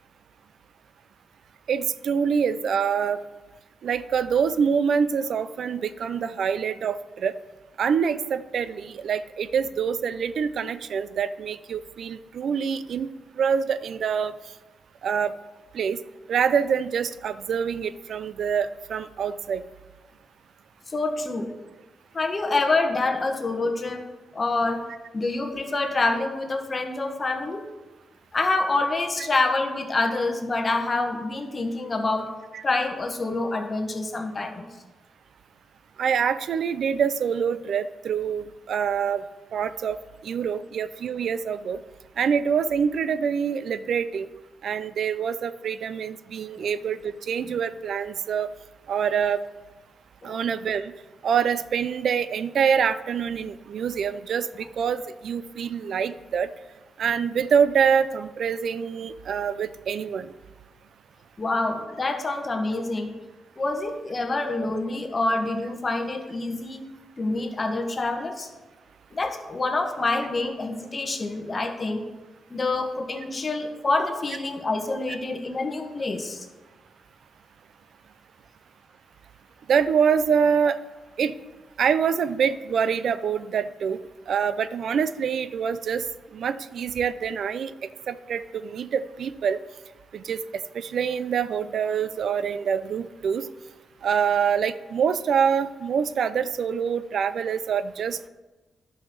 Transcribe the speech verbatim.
It's truly is. Uh, like uh, those moments is often become the highlight of trip. Unacceptedly, like it is those uh, little connections that make you feel truly impressed in the uh, place, rather than just observing it from the from outside. So true. Have you ever done a solo trip or do you prefer traveling with a friends or family? I have always traveled with others, but I have been thinking about trying a solo adventure sometimes. I actually did a solo trip through uh, parts of Europe a few years ago, and it was incredibly liberating. And there was a freedom in being able to change your plans uh, or uh, on a whim, or uh, spend the entire afternoon in museum just because you feel like that, and without uh, compressing uh, with anyone. Wow, that sounds amazing. Was it ever lonely or did you find it easy to meet other travelers? That's one of my main hesitations, I think, the potential for the feeling isolated in a new place. That was uh, it. I was a bit worried about that too, uh, but honestly, it was just much easier than I accepted to meet a people, which is especially in the hotels or in the group tours. Uh, like most uh, most other solo travelers are just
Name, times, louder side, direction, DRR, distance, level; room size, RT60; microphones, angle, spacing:
voice 1, 1.7-3.2 3.8-7.3 7.8-13.1 13.4-14.3 15.0-15.3 15.7-16.0 16.3-19.6 32.5-32.6 36.0-39.2 39.5-40.0 40.2-41.8 42.2-44.3 44.6-48.5 48.9-49.4 50.2-50.9 51.2-56.5 57.0-60.3 73.1-73.2 79.7-80.8 81.2-81.4 81.8-84.0 84.3-86.0 86.3-87.7 88.1-89.6 90.1-90.4 90.7-93.5 94.0-98.3, right 7 dB, 70° right, 14 dB, 0.4 m, -25 dB
voice 2, 20.9-21.5 22.1-24.0 24.3-24.8 25.1-27.6 28.3-32.3 32.6-34.7 46.6-46.7 47.4-47.5 50.2-50.4 61.4-63.1 63.6-66.8 67.2-68.5 69.1-72.0 72.5-76.4, left 2 dB, 30° left, 4 dB, 1.5 m, -26 dB
11.0 x 5.5 x 6.2 m, 1.2 s
cardioid pair, 95°, 0 cm